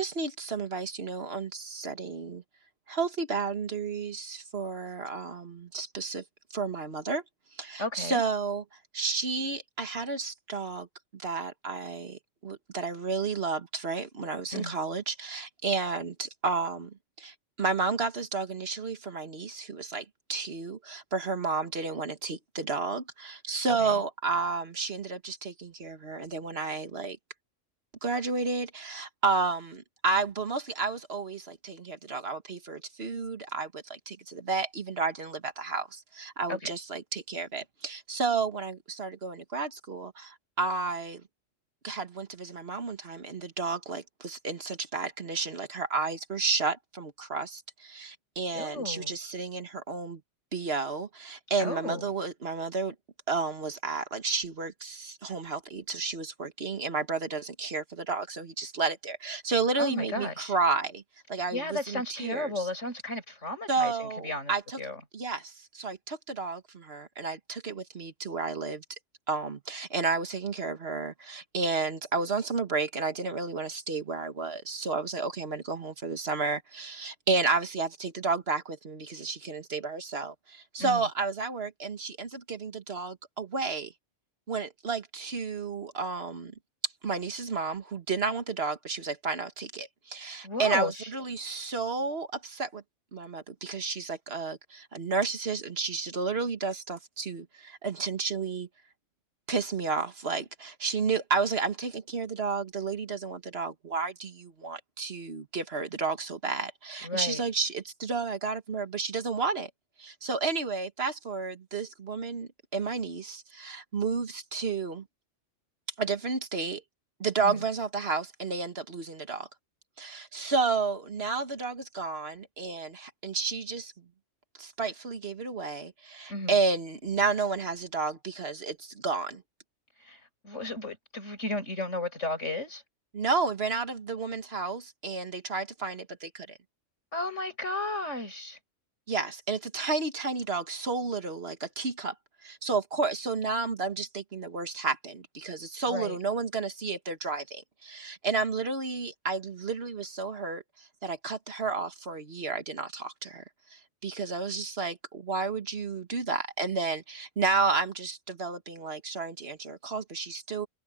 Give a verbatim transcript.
Just need some advice, you know, on setting healthy boundaries for um specific for my mother. Okay. So she, I had this dog that I w- that I really loved, right, when I was in Mhm. college, and um my mom got this dog initially for my niece who was like two, but her mom didn't want to take the dog. Okay. So um she ended up just taking care of her. And then when I like graduated, um, I but mostly I was always like taking care of the dog. I would pay for its food. I would like take it to the vet, even though I didn't live at the house. I would Okay. just like take care of it. So when I started going to grad school, I had went to visit my mom one time, and the dog like was in such bad condition. Like her eyes were shut from crust, and she was Oh. just sitting in her own B O. And my mother Oh. was my mother um was at like she works home health aide, so she was working, and my brother doesn't care for the dog, so he just let it there. So it Oh literally my made me gosh. cry. Like I Yeah, was that in sounds terrible. tears. That sounds kind of traumatizing, to be So I honest with took you. yes, so I took the dog from her and I took it with me to where I lived. Um, and I was taking care of her, and I was on summer break, and I didn't really want to stay where I was. So I was like, okay, I'm gonna go home for the summer, and obviously, I had to take the dog back with me because she couldn't stay by herself. So Mhm. I was at work, and she ends up giving the dog away when it, like to um my niece's mom, who did not want the dog, but she was like, "Fine, I'll take it." And I Whoa. was sh- literally so upset with my mother because she's like a a narcissist, and she should literally does stuff to intentionally piss me off. Like she knew I was like, I'm taking care of the dog. The lady doesn't want the dog. Why do you want to give her the dog so bad? And she's Right. like, "Sh- it's the dog. I got it from her, but she doesn't want it." So anyway, fast forward, this woman and my niece moves to a different state. The dog Mhm. runs out the house, and they end up losing the dog. So now the dog is gone, and h- and she just spitefully gave it away, Mhm. and now no one has the dog because it's gone. Wha so what you don't you don't know what the dog is? No, it ran out of the woman's house, and they tried to find it, but they couldn't. Oh my gosh. Yes, and it's a tiny, tiny dog, so little, like a teacup. So of course, so now I'm, I'm just thinking the worst happened because it's so little. Right. No one's gonna see if they're driving, and I'm literally, I literally was so hurt that I cut her off for a year. I did not talk to her because I was just like, why would you do that? And then now I'm just developing, like starting to answer her calls, but she's still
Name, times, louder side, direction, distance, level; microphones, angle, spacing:
voice 1, 0.0-2.4 2.9-6.2 6.5-7.2 7.6-8.6 8.9-10.9 11.1-27.2 28.0-41.2 41.8-50.2 50.5-52.9 53.3-61.0 61.3-62.7 63.7-64.8 65.1-68.8 69.3-83.9 84.5-86.5 87.0-92.8 93.1-98.7 99.5-109.7 110.0-115.0 116.0-116.8 117.2-119.5 120.0-123.9 124.6-129.4 133.1-136.5 139.1-142.1 142.4-153.4 153.7-160.7, right 4 dB, 55° right, 1.8 m, -31 dB
voice 2, 7.8-8.2 14.5-14.8 23.7-24.0 36.5-36.7 48.5-49.1 51.6-52.1 59.8-60.6 61.5-65.0 80.8-81.1 90.4-91.1 107.0-107.4 117.4-117.6 126.3-126.6 130.0-132.8 137.1-138.6 145.9-146.2, left 2 dB, 75° left, 6.6 m, -34 dB
omnidirectional pair, 1.3 m